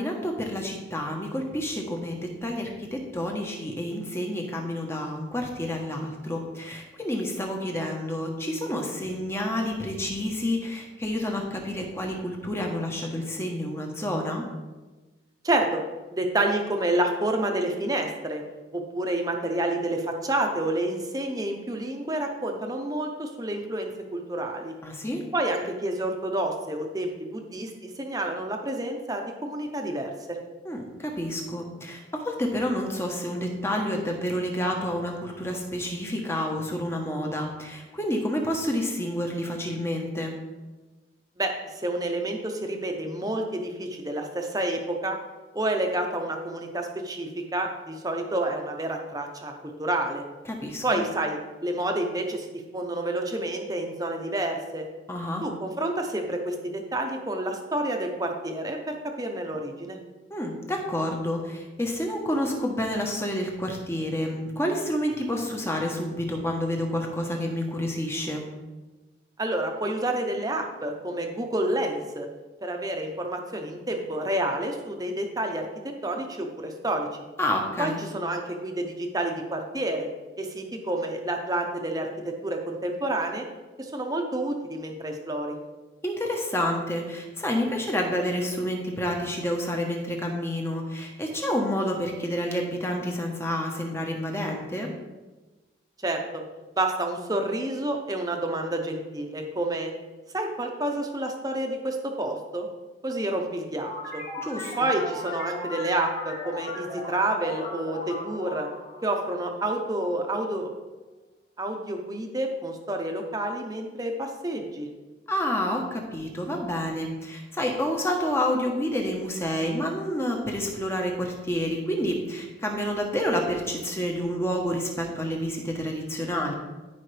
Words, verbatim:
In auto per la città mi colpisce come dettagli architettonici e insegne cambino da un quartiere all'altro. Quindi mi stavo chiedendo, ci sono segnali precisi che aiutano a capire quali culture hanno lasciato il segno in una zona? Certo, dettagli come la forma delle finestre, oppure i materiali delle facciate o le insegne in più lingue raccontano molto sulle influenze culturali. Ah sì? Poi anche chiese ortodosse o templi buddisti segnalano la presenza di comunità diverse. Mm, capisco. A volte però non so se un dettaglio è davvero legato a una cultura specifica o solo una moda. Quindi come posso distinguerli facilmente? Beh, se un elemento si ripete in molti edifici della stessa epoca o è legato a una comunità specifica, di solito è una vera traccia culturale. Poi, Capisco. sai, le mode invece si diffondono velocemente in zone diverse. Tu Ah. confronta sempre questi dettagli con la storia del quartiere per capirne l'origine. Mm, d'accordo. E se non conosco bene la storia del quartiere, quali strumenti posso usare subito quando vedo qualcosa che mi incuriosisce? Allora, puoi usare delle app come Google Lens per avere informazioni in tempo reale su dei dettagli architettonici oppure storici. Ah, Poi ci ok. sono anche guide digitali di quartiere e siti come l'Atlante delle architetture contemporanee che sono molto utili mentre esplori. Interessante. Sai, mi piacerebbe avere strumenti pratici da usare mentre cammino. E c'è un modo per chiedere agli abitanti senza sembrare invadente? Certo, basta un sorriso e una domanda gentile, come sai qualcosa sulla storia di questo posto? Così rompi il ghiaccio. Giusto. Poi ci sono anche delle app come Easy Travel o Detour che offrono auto, auto, audioguide con storie locali mentre passeggi. Ah, ho capito, va bene. Sai, ho usato audioguide nei musei, ma non per esplorare i quartieri, quindi cambiano davvero la percezione di un luogo rispetto alle visite tradizionali.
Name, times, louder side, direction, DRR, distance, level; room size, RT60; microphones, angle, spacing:
voice 1, 0.0-14.4 24.8-25.2 30.6-40.3 50.5-51.0 55.1-55.5 60.3-68.4 77.4-78.0 86.0-94.9 104.4-104.7 115.3-126.5, equal, 15° left, 1 dB, 1.1 m, -29 dB
voice 2, 15.4-15.8 16.1-18.4 18.7-24.7 25.3-30.4 41.4-45.2 45.5-49.5 49.8-50.2 50.8-54.9 55.4-60.0 69.4-72.3 72.6-77.1 77.8-80.1 80.4-83.4 83.8-85.6 96.0-96.4 96.8-99.9 100.3-102.7 103.0-104.2 104.8-108.7 109.0-110.7 111.6-114.9, right 1 dB, 20° right, 3 dB, 0.9 m, -29 dB
sound 1, 103.8-110.1, left 2 dB, 35° left, 2.6 m, -37 dB
14.0 x 5.0 x 3.4 m, 1.2 s
head